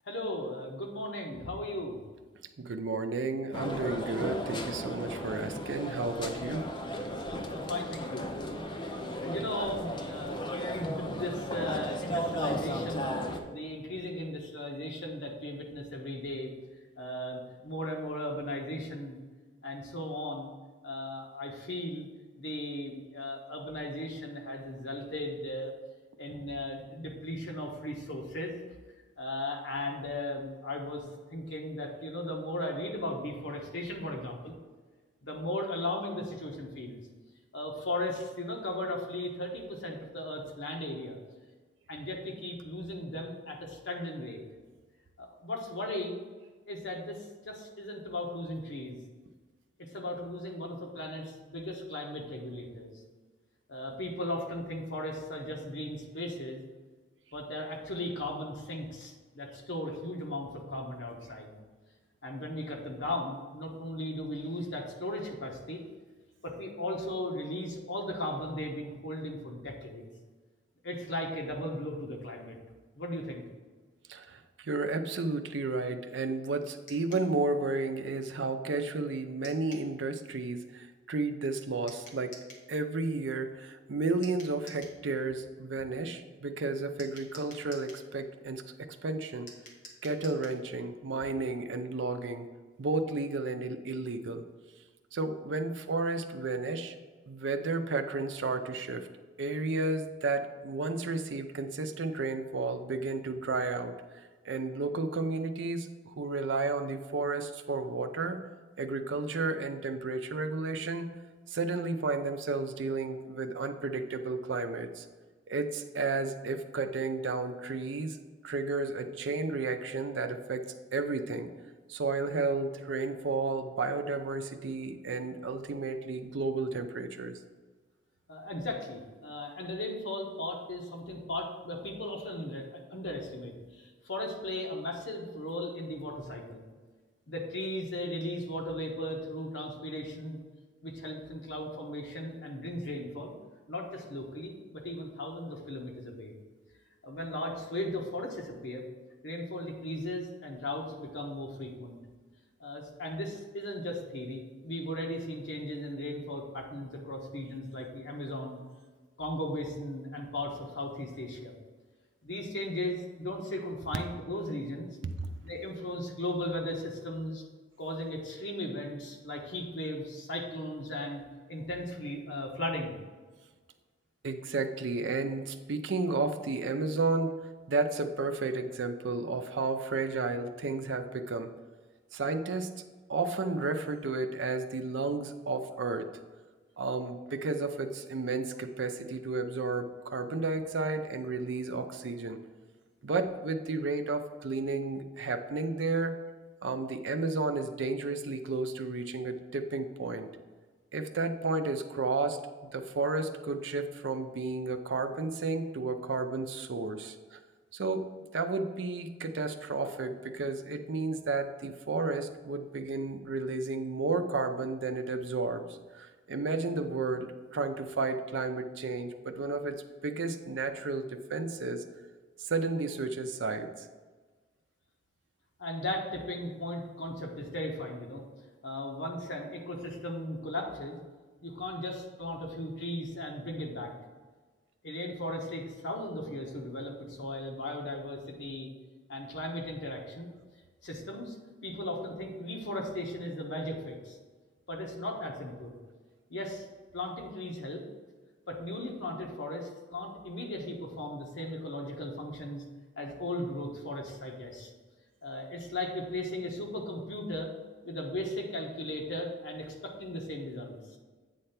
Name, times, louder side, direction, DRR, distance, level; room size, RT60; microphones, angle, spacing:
voice 1, 0.0-2.0 7.3-8.3 8.9-13.2 13.5-16.5 17.0-19.2 19.6-20.5 20.8-22.1 22.4-25.7 26.2-28.6 29.2-31.0 31.3-34.5 35.2-37.0 37.5-41.2 41.9-44.4 45.2-46.2 46.7-47.2 47.4-49.0 49.8-53.0 53.7-56.7 57.3-61.6 62.2-65.8 66.4-70.1 70.8-72.6 73.0-73.4 128.3-136.7 137.3-140.4 140.8-143.3 143.7-146.3 147.0-148.8 149.2-152.0 152.6-158.6 159.2-161.5 162.2-164.9 165.4-167.4 167.8-171.2 171.5-172.9 225.6-228.2 228.6-231.0 231.4-233.9 234.8-238.7 239.1-240.3 240.8-241.3 241.6-244.2 244.7-245.8 246.3-246.6 246.9-247.8 248.5-252.6 253.0-254.7 255.2-257.5 257.8-260.8, left 1 dB, 90° left, 1 dB, 1.2 m, -37 dB
voice 2, 2.6-6.7 74.1-82.4 82.7-88.6 89.0-89.5 90.0-92.5 92.8-94.4 95.1-96.9 97.3-99.1 99.4-108.4 108.8-111.1 111.5-115.1 115.5-118.2 118.4-120.6 120.9-121.5 121.9-127.4 174.2-177.3 177.7-181.5 182.1-182.7 183.1-186.1 186.8-192.4 193.0-196.2 196.6-200.3 200.9-207.4 207.7-208.1 208.3-215.6 215.9-221.8 222.4-223.9, right 3 dB, 90° right, 8 dB, 0.6 m, -32 dB
sound 1, 3.5-13.4, equal, 25° left, 0.6 m, -35 dB
sound 2, 76.9-77.3 79.4-79.9 81.9-82.7 84.2-85.0 87.0-88.1 89.5-90.6, left 1 dB, 45° left, 1.3 m, -50 dB
8.5 x 3.3 x 5.7 m, 1.3 s
head